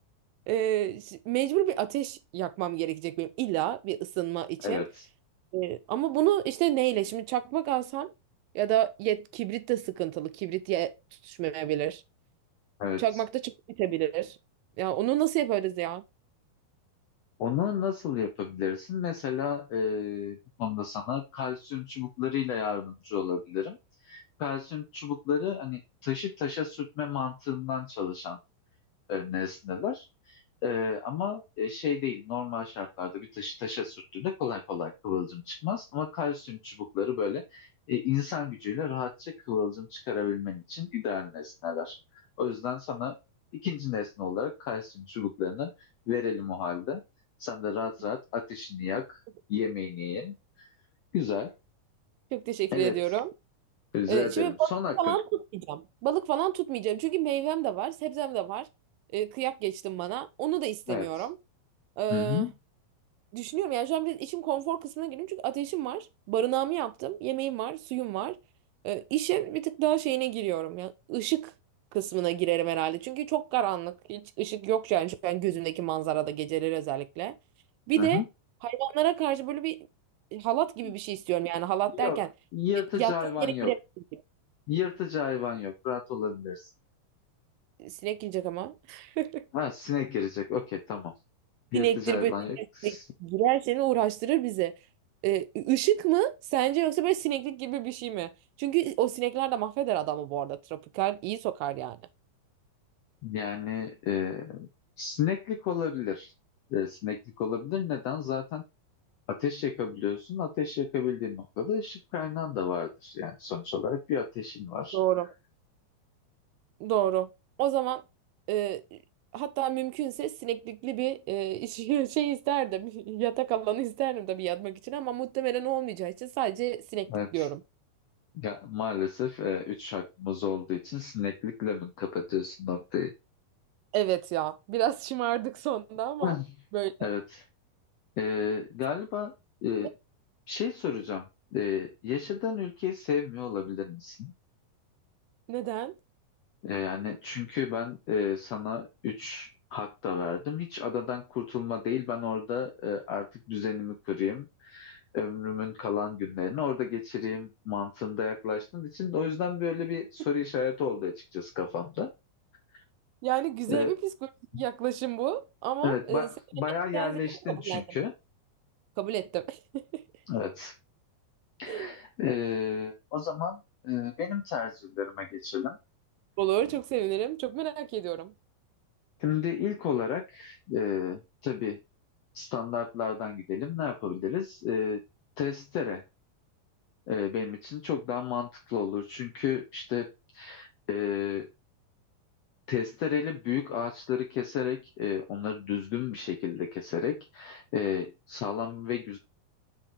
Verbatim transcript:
Eee, ş mecbur bir ateş yakmam gerekecek benim illa bir ısınma için. Evet. Eee, ama bunu, işte, neyle? Şimdi çakmak alsam ya da yet kibrit de sıkıntılı. Kibrit ye tutuşmayabilir. Evet. Çakmak da çabuk bitebilir. Ya, onu nasıl yaparız ya? Onu nasıl yapabilirsin? Mesela e, bu konuda sana kalsiyum çubuklarıyla yardımcı olabilirim. Kalsiyum çubukları hani taşı taşa sürtme mantığından çalışan e, nesneler. E, ama e, şey değil, normal şartlarda bir taşı taşa sürttüğünde kolay kolay kıvılcım çıkmaz. Ama kalsiyum çubukları böyle e, insan gücüyle rahatça kıvılcım çıkarabilmen için ideal nesneler. O yüzden sana ikinci nesne olarak kalsiyum çubuklarını verelim o halde. Sen de rahat rahat ateşini yak, yemeğini ye. Güzel. Çok teşekkür Evet, ediyorum. rica Eee, şimdi ederim. Son balık hakkın. falan tutmayacağım. Balık falan tutmayacağım çünkü meyvem de var, sebzem de var. Eee, kıyak geçtin bana. Onu da Evet. istemiyorum. Hı Eee, hı. düşünüyorum yani şu an biraz işin konfor kısmına giriyorum çünkü ateşim var, barınağımı yaptım, yemeğim var, suyum var. Eee, işin bir tık daha şeyine giriyorum ya, ışık kısmına girerim herhalde. Çünkü çok karanlık, hiç ışık yok yani şu an gözümdeki manzarada geceleri özellikle. Bir Hı hı. de hayvanlara karşı böyle bir halat gibi bir şey istiyorum yani halat Yok, derken e, yırtıcı yattığım hayvan yere yok. girebiliriz. Yırtıcı hayvan yok. Rahat olabilirsin. Sinek yiyecek ama. Ha, sinek girecek. Okey, tamam. Yırtıcı Sinektir, hayvan yok. böcektir, sinek girer seni uğraştırır bizi. Ee, ışık mı sence yoksa böyle sineklik gibi bir şey mi? Çünkü o sinekler de mahveder adamı bu arada. Tropikal iyi sokar yani. Yani e, sineklik olabilir. E, sineklik olabilir. Neden? Zaten ateş yakabiliyorsun. Ateş yakabildiğin noktada ışık kaynağın da vardır. Yani sonuç olarak bir ateşin var. Doğru. Doğru. O zaman e, hatta mümkünse sineklikli bir e, şey şey isterdim. Yatak alanı isterdim tabii yatmak için ama muhtemelen olmayacağı için sadece sineklik Evet. diyorum. Ya, maalesef e, üç hakkımız olduğu için sineklikle mi kapatıyorsun noktayı? Evet ya. Biraz şımardık sonunda ama böyle. Evet. Ee, galiba e, şey soracağım. Ee, yaşadığın ülkeyi sevmiyor olabilir misin? Neden? Ee, yani çünkü ben e, sana üç hak da verdim. Hiç adadan kurtulma değil. Ben orada e, artık düzenimi kurayım. Ömrümün kalan günlerini orada geçireyim mantığında yaklaştığın için. O yüzden böyle bir soru işareti oldu açıkçası kafamda. Yani güzel Ee, bir psikolojik yaklaşım bu ama evet, e, ba- bayağı sevmekten ziyade yerleştin kabul ettim. çünkü. Kabul ettim. Evet. Ee, o zaman e, benim tercihlerime geçelim. Olur, çok sevinirim. Çok merak ediyorum. Şimdi ilk olarak e, tabii standartlardan gidelim. Ne yapabiliriz? E, testere e, benim için çok daha mantıklı olur. Çünkü işte e, testereyle büyük ağaçları keserek, e, onları düzgün bir şekilde keserek e, sağlam ve güzel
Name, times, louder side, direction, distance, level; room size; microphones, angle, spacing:
voice 1, 0.5-4.8 5.5-8.1 8.6-10.9 11.2-12.0 13.0-14.4 14.8-16.0 52.3-53.3 54.1-54.7 55.0-55.2 55.5-58.7 59.1-61.4 62.0-62.5 63.3-68.4 68.8-71.5 71.9-77.4 77.9-78.2 78.6-79.9 80.3-82.3 82.9-83.8 87.8-89.4 91.7-94.8 95.2-102.0 114.9-115.3 116.8-117.3 117.6-118.0 118.5-119.0 119.3-127.6 133.9-136.4 136.7-137.1 145.5-145.9 163.2-164.0 164.5-166.3 166.9-167.2 167.5-167.8 169.0-170.0 171.7-171.9 176.4-178.3, right 14 dB, 80° right, 2.2 m, -29 dB
voice 2, 4.6-5.0 12.8-13.0 17.4-23.8 24.0-28.4 29.1-43.2 43.6-47.0 47.4-49.2 49.5-50.7 51.1-51.5 52.7-53.1 53.9-55.2 60.9-61.3 62.1-62.5 78.0-78.2 80.8-80.9 81.9-82.2 82.5-83.7 84.7-86.7 89.5-91.1 91.7-93.0 103.2-104.7 105.0-106.3 106.7-108.6 109.3-115.0 127.1-127.5 128.3-133.1 136.2-136.5 137.0-137.4 138.2-139.3 139.6-139.9 140.5-144.3 146.6-162.1 162.7-162.8 163.7-163.9 164.5-164.6 165.8-168.1 170.3-170.7 171.6-175.8 179.2-181.8 182.3-185.0 185.4-186.0 187.1-191.5 192.7-199.2, left 8 dB, 80° left, 1.4 m, -32 dB
7.6 x 3.7 x 4.9 m
omnidirectional pair, 4.2 m